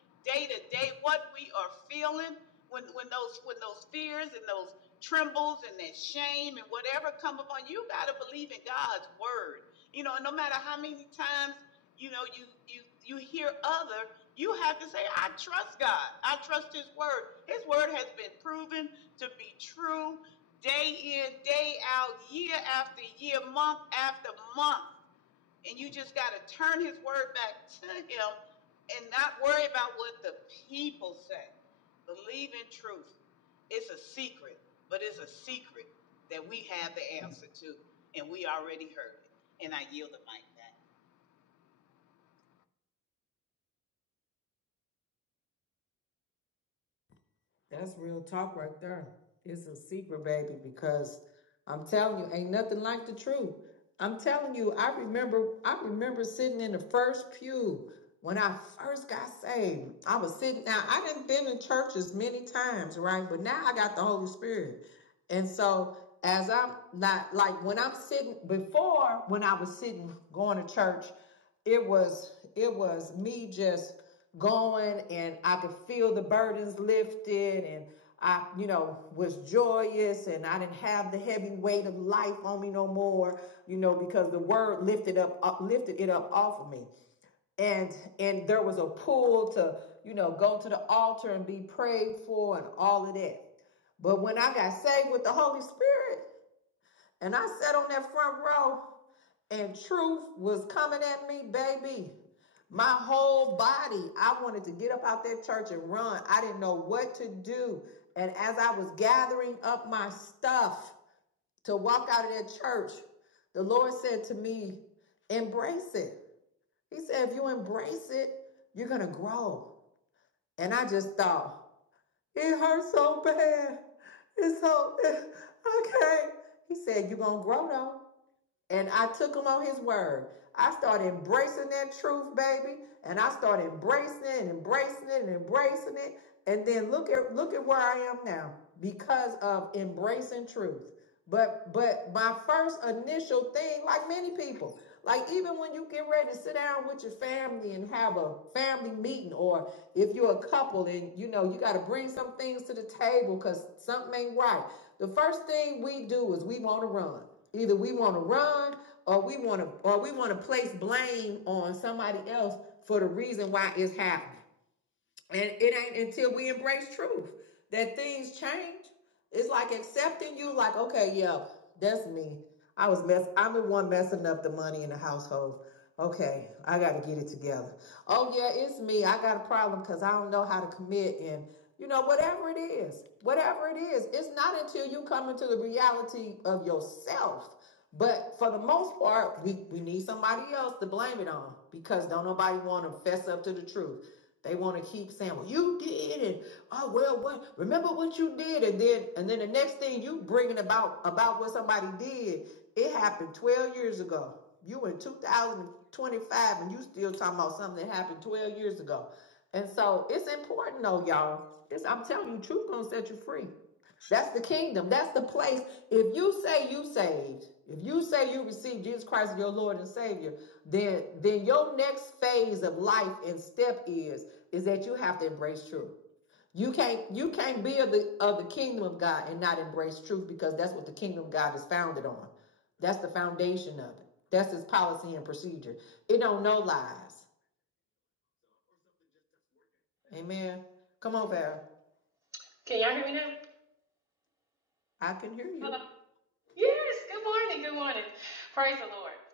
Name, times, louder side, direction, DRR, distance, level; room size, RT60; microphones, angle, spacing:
voice 1, 0.2-2.4 2.7-4.7 5.0-9.6 9.9-11.5 12.0-14.1 14.4-17.2 17.5-20.3 20.6-24.8 25.6-28.3 28.9-31.5 32.1-33.0 33.7-34.6 34.9-35.8 36.3-37.8 38.1-39.1 39.6-40.7, left 13 dB, 75° left, 12 dB, 0.6 m, -35 dB
voice 2, 47.7-49.1 49.5-51.1 51.7-53.5 54.0-57.8 58.2-64.7 65.3-65.9 66.2-71.1 71.7-72.3 72.6-73.9 74.3-77.8 78.2-86.9 87.6-89.7 90.0-93.4 94.0-96.2 97.2-98.8 99.5-102.1 102.7-107.8 108.2-110.9 111.6-113.0 113.5-114.7 115.3-116.1 116.9-118.3 118.7-119.6 120.6-121.5 122.3-126.3 126.7-128.0 128.7-130.2 130.5-136.1 136.5-140.8 141.3-149.7 149.9-153.6 153.9-154.6 155.0-157.2 157.5-162.6 162.9-164.2 165.3-167.3 167.7-168.8 169.3-171.4 171.8-172.4 172.8-175.5 176.0-181.4 181.8-182.9 183.2-187.5 187.9-194.0 194.4-202.4 202.8-204.3 204.6-209.0 209.5-211.4 211.7-213.5 214.0-217.4 217.7-220.3 220.6-224.2 224.5-225.9 226.5-232.3 232.8-233.9 234.3-237.1 240.1-240.6 241.0-241.6 245.0-245.7, left 6 dB, 40° left, 10 dB, 0.9 m, -30 dB
voice 3, 242.7-243.3 245.6-245.7 246.6-249.2, right 1 dB, 10° right, 0 dB, 2.4 m, -31 dB
13.0 x 4.7 x 4.1 m, 0.81 s
cardioid pair, 90°, 30 cm